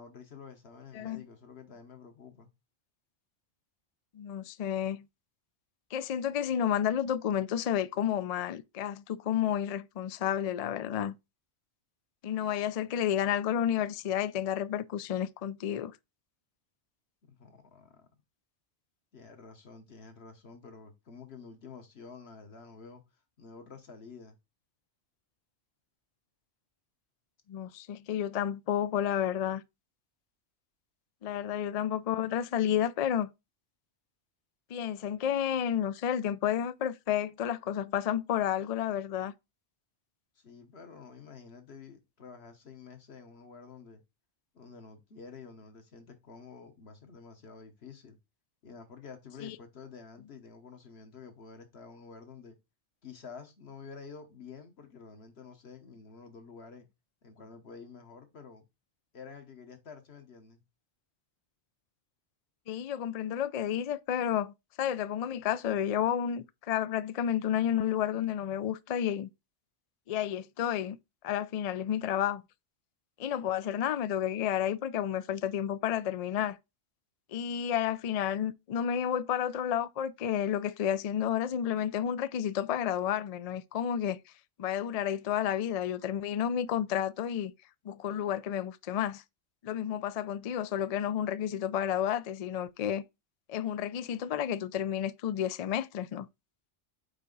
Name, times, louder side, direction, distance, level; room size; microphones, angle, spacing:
voice 1, 0.0-2.5 17.2-18.1 19.1-23.0 23.4-24.4 31.2-31.5 40.3-44.0 44.5-48.2 48.6-52.6 53.0-56.9 57.2-58.6 59.1-60.6, left 5 dB, 65° left, 1.4 m, -49 dB
voice 2, 0.9-1.2 4.1-5.0 5.9-11.1 12.2-16.0 27.5-29.6 31.2-33.3 34.7-39.3 49.4-49.6 62.7-69.3 70.1-71.0 71.2-72.4 73.2-76.6 77.3-84.2 84.6-87.5 87.8-89.2 89.6-93.0 93.5-96.3, left 10 dB, 85° left, 0.3 m, -31 dB
5.4 x 4.7 x 3.9 m
omnidirectional pair, 1.2 m